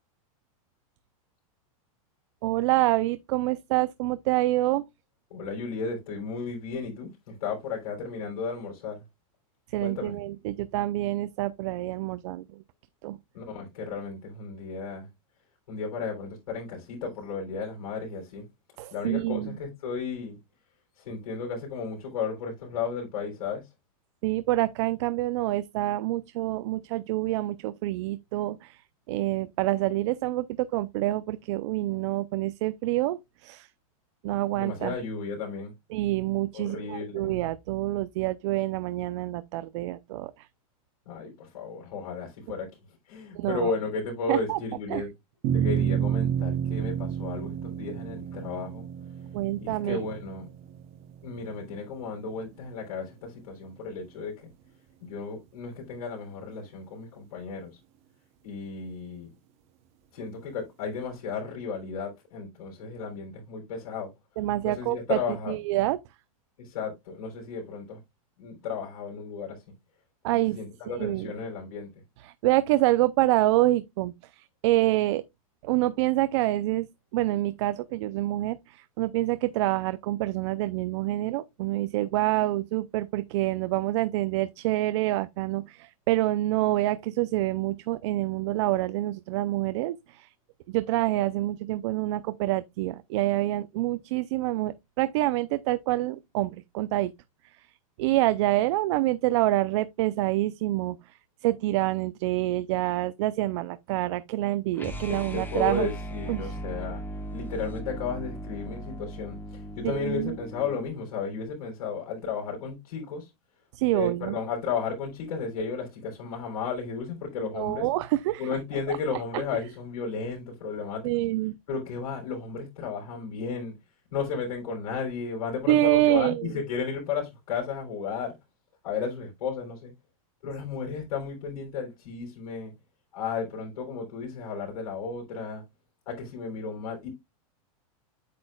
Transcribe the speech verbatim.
Hola David, ¿cómo estás? ¿Cómo te ha ido? Hola Juliet, estoy muy bien. ¿Y tú? Estaba por acá terminando de almorzar. Cuéntame. Excelentemente, yo también estaba por ahí almorzando un poquito. No, es que realmente es un día, un día para de pronto estar en casita por lo del Día de las Madres y así. La única cosa es Sí, que estoy sintiendo que hace como mucho calor por estos lados del país, ¿sabes? sí, por acá en cambio no, está mucho, mucha lluvia, mucho frío. Para salir está un poquito complejo porque, uy, no, con ese frío no aguanta. Demasiada lluvia también. Sí, muchísima Horrible. lluvia, todos los días llueve en la mañana, en la tarde, a toda hora. Ay, por favor, ojalá así fuera aquí. Pero No. bueno, ¿qué te puedo decir, Juliet? Te quería comentar que me pasó algo estos días en el trabajo. Y es que, Cuéntame. bueno, mira, me tiene como dando vueltas en la cabeza esta situación por el hecho de que yo no es que tenga la mejor relación con mis compañeros y siento que ca- hay demasiada rivalidad, entonces el ambiente es muy pesado. No Demasiada sé si has trabajado, competitividad. exacto, no sé si de pronto has trabajado en un lugar así, donde se Ay, siente tanta tensión sí. en el ambiente. Vea que es algo paradójico. Eh, Uno piensa que a veces, bueno, en mi caso, que yo soy mujer, uno piensa que trabajar con personas del mismo género, uno dice, wow, súper, porque nos vamos a entender chévere, bacano, pero no, vea que eso se ve mucho en el mundo laboral de nosotras las mujeres. Yo trabajé hace mucho tiempo en una cooperativa y ahí habían muchísimas mujeres, prácticamente tal cual hombre, contadito. Y allá era un ambiente laboral re pesadísimo. Se tiraban entre ellas, le hacían mala cara, que la envidia, que la ¿Qué te una puedo trajo. decir? Uy, O sea, literalmente acabas de describir mi situación. Yo también hubiese sí, pensado lo mismo, ¿sabes? Yo hubiese pensado, al trabajar con chicos, sí, eh, obvio. perdón, al trabajar con chicas, decía yo, las chicas son más amables y dulces porque los hombres, No, uno entiende que los hombres a veces son violentos, problemáticos, sí, pero que va, los hombres trabajan bien, no se meten con nadie, van de pronto a lo que van y se sí, quieren ir para sus casas a jugar, a ver a sus esposas, no sé. Pero las mujeres están muy pendientes al chisme, a de pronto, como tú dices, hablar de la otra, a que si me miró mal. Y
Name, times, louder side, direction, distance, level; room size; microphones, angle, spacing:
voice 1, 2.4-4.8 9.7-12.4 13.0-13.2 18.8-19.6 24.2-28.8 29.1-33.7 34.2-34.9 35.9-40.3 43.3-43.7 44.3-44.6 44.9-45.0 49.3-50.1 64.4-65.2 65.5-66.0 70.2-70.6 71.0-71.3 72.2-75.2 75.6-76.9 77.1-90.3 90.7-97.1 98.0-101.0 101.4-105.9 106.3-106.5 109.8-110.4 113.7-114.4 117.4-118.4 121.0-121.6 125.7-126.5, right 16 dB, 50° right, 0.5 m, -27 dB
voice 2, 5.3-9.0 9.8-10.2 13.3-15.1 15.7-18.5 18.9-20.4 21.0-23.6 34.6-35.7 36.5-37.4 41.1-42.7 43.1-45.1 45.5-48.8 49.6-50.5 51.2-54.5 55.0-57.8 58.4-59.3 60.1-64.1 64.6-65.6 66.6-68.0 68.4-69.6 70.3-71.9 105.1-107.0 107.3-113.3 113.9-117.9 118.4-121.0 121.7-123.7 124.1-128.3 128.8-129.9 130.4-132.7 133.1-135.6 136.1-137.1, left 5 dB, 80° left, 3.8 m, -34 dB
sound 1, 45.4-52.0, right 9 dB, 35° right, 1.0 m, -30 dB
sound 2, 104.7-110.8, equal, 10° left, 1.0 m, -38 dB
8.3 x 6.8 x 2.3 m
supercardioid pair, 150°, 18 cm